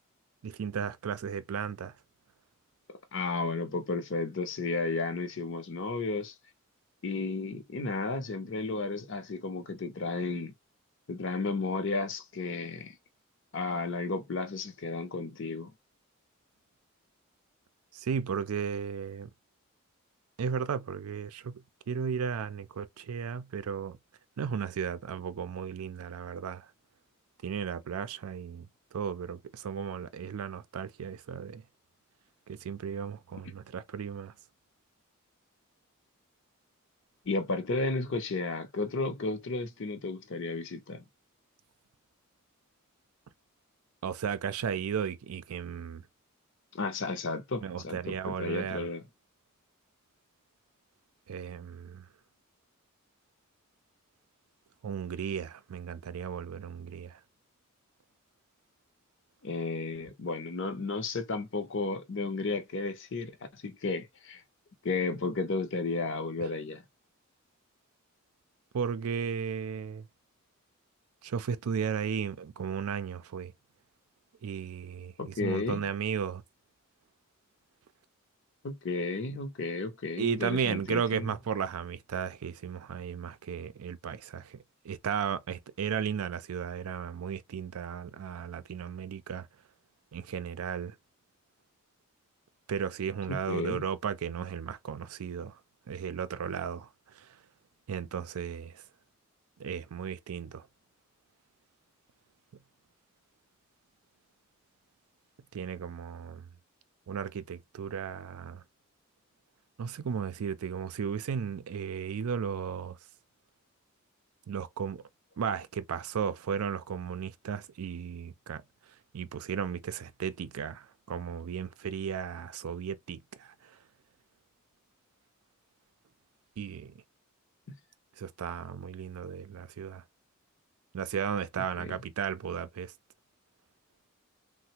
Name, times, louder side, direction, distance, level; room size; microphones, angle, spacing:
voice 1, 0.4-2.0 17.9-19.3 20.4-24.0 24.4-26.7 27.4-31.6 32.5-34.3 44.0-46.0 47.6-48.9 51.3-52.0 54.8-57.2 68.7-70.1 71.2-73.5 74.4-76.4 80.2-89.5 90.1-91.0 92.7-95.6 95.9-97.4 97.9-98.8 99.6-100.7 105.5-106.5 107.1-108.6 109.8-113.0 114.5-115.0 115.4-118.6 119.1-123.8 126.6-126.9 128.2-130.0 130.9-132.9, right 7 dB, 85° right, 0.4 m, -35 dB
voice 2, 3.1-6.3 7.0-10.5 11.1-12.9 13.5-15.7 33.4-33.5 37.3-41.0 46.7-49.0 59.4-64.4 64.8-66.8 75.2-75.9 78.6-81.3 93.3-93.8 127.7-127.8 131.8-132.0, left 3 dB, 60° left, 0.6 m, -33 dB
3.3 x 2.1 x 2.8 m
head